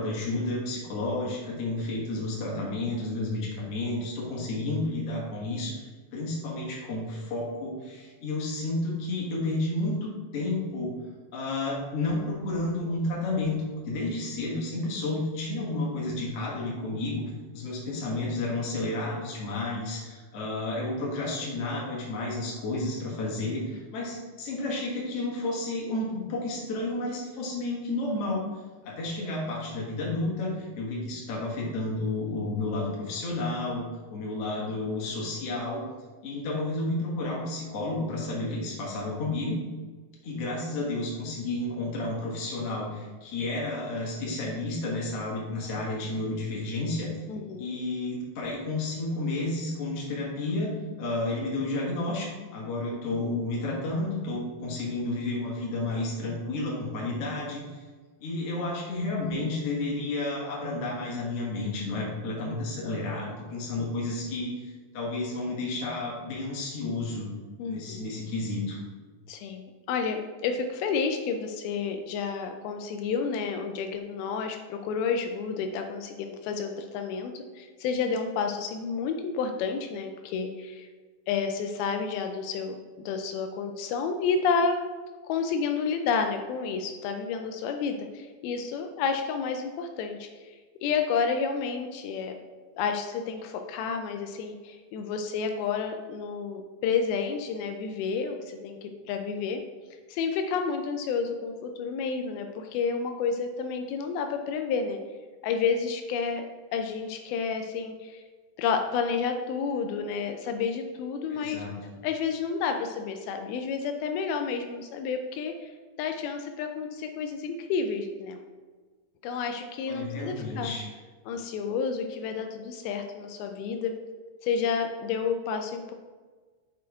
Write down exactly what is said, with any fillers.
ajuda psicológica, tenho feito os meus tratamentos, os meus medicamentos, estou conseguindo lidar com isso, principalmente com foco, e eu sinto que eu perdi muito tempo, hã, não procurando um tratamento, porque desde cedo eu sempre soube que tinha alguma coisa de errado ali comigo, os meus pensamentos eram acelerados demais, hã, eu procrastinava demais as coisas para fazer, mas sempre achei que aquilo fosse um um pouco estranho, mas que fosse meio que normal. Até chegar a parte da vida adulta, eu vi que isso estava afetando o meu lado profissional, o meu lado social, e então eu resolvi procurar um psicólogo para saber o que que se passava comigo, e graças a Deus consegui encontrar um profissional que era, hã, especialista nessa áure nessa área de neurodivergência, Uhum. e para ir com cinco meses com de terapia, hã, ele me deu o diagnóstico, agora eu estou me tratando, estou conseguindo viver uma vida mais tranquila, com qualidade, e eu acho que realmente deveria abrandar mais a minha mente, não é, porque ela está muito acelerada, estou pensando coisas que talvez vão me deixar bem ansioso nesse Uhum. nesse quesito. Sim. Olha, eu fico feliz que você já conseguiu, né, o diagnóstico, procurou ajuda e está conseguindo fazer o tratamento. Você já deu um passo, assim, muito importante, né, porque, eh, você sabe já do seu da sua condição e tá conseguindo lidar, né, com isso, tá vivendo a sua vida. Isso acho que é o mais importante. E agora realmente, eh, acho que você tem que focar mais, assim, em você agora no presente, né, viver o que você tem que pra viver, sem ficar muito ansioso com o futuro mesmo, né, porque é uma coisa também que não dá pra prever, né. Às vezes quer a gente quer, assim, Pla planejar tudo, né, saber de tudo, mas Exato. às vezes não dá pra saber, sabe. E às vezes é até melhor mesmo não saber, porque dá chance pra acontecer coisas incríveis, né. Então acho que não Olha, precisa ficar realmente. ansioso, que vai dar tudo certo na sua vida. Você já deu o passo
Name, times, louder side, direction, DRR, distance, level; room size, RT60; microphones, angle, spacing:
voice 1, 0.0-5.9 6.1-10.9 11.3-28.4 28.8-35.8 36.2-39.6 40.2-47.1 47.6-50.7 51.0-57.8 58.2-67.3 67.7-68.8 111.3-111.7 119.9-120.9, left 2 dB, 50° left, -4 dB, 2.2 m, -31 dB
voice 2, 47.3-47.7 67.6-68.1 69.3-80.9 81.3-84.8 85.3-92.4 92.8-99.6 100.1-105.0 105.4-106.4 106.7-108.2 108.6-111.6 112.0-115.7 116.0-118.4 119.2-120.7 121.3-123.9 124.4-125.9, left 5 dB, 85° left, 5 dB, 2.4 m, -30 dB
6.4 x 5.9 x 3.5 m, 1.4 s
omnidirectional pair, 4.3 m